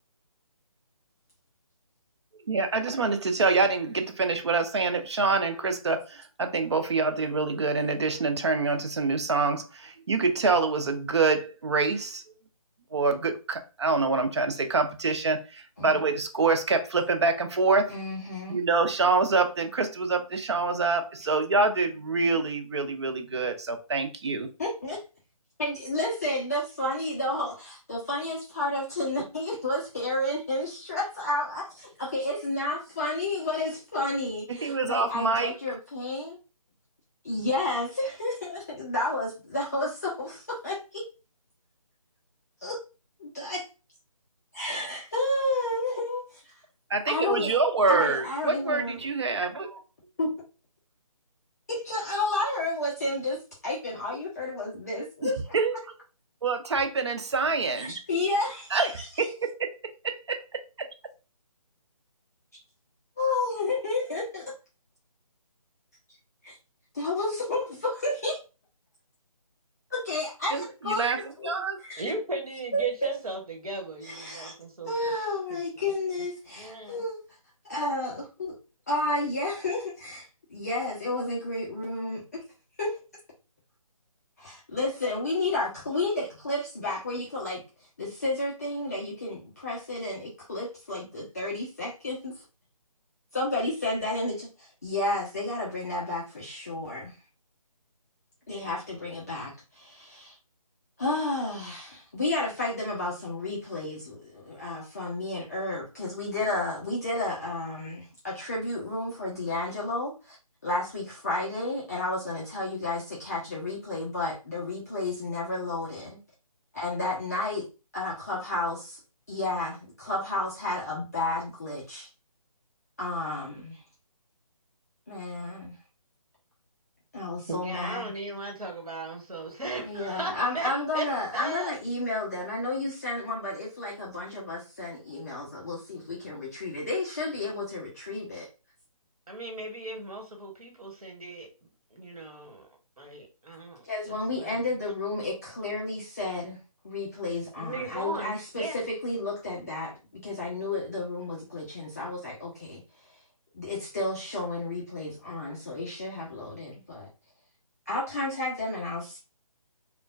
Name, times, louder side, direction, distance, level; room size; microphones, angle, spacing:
voice 1, 2.5-12.2 12.9-17.9 18.5-24.5 34.5-35.5 46.9-49.8 55.2-55.8 56.4-58.0 58.7-58.9 59.2-59.7 60.0-60.9 70.5-71.8, right 3 dB, 50° right, 0.5 m, -26 dB
voice 2, 17.9-18.6 24.6-25.0 25.6-36.4 37.2-41.0 42.6-42.8 43.2-43.6 44.5-46.2 47.1-47.6 47.9-49.0 50.2-50.3 51.7-55.3 57.8-59.2 63.2-64.4 66.4-66.6 66.9-68.4 69.9-71.5 71.8-72.0 72.7-73.1 74.0-74.5 74.8-77.2 77.6-78.6 78.9-82.4 82.8-83.0 84.4-87.6 88.0-92.4 93.3-97.2 98.5-100.4 101.0-110.4 110.6-116.2 116.7-117.7 117.9-119.0 119.3-122.1 123.0-123.8 125.1-125.7 127.1-128.1 129.8-138.5 143.8-146.6 146.8-153.1 153.5-157.1 157.9-159.2, left 2 dB, 25° left, 0.5 m, -31 dB
voice 3, 72.0-75.6 76.6-77.0 127.5-131.1 131.3-131.7 139.3-141.5 141.9-142.7 143.0-144.6 147.6-148.8, right 2 dB, 75° right, 1.1 m, -37 dB
3.1 x 2.1 x 2.4 m
figure-of-eight pair, 155°, 19 cm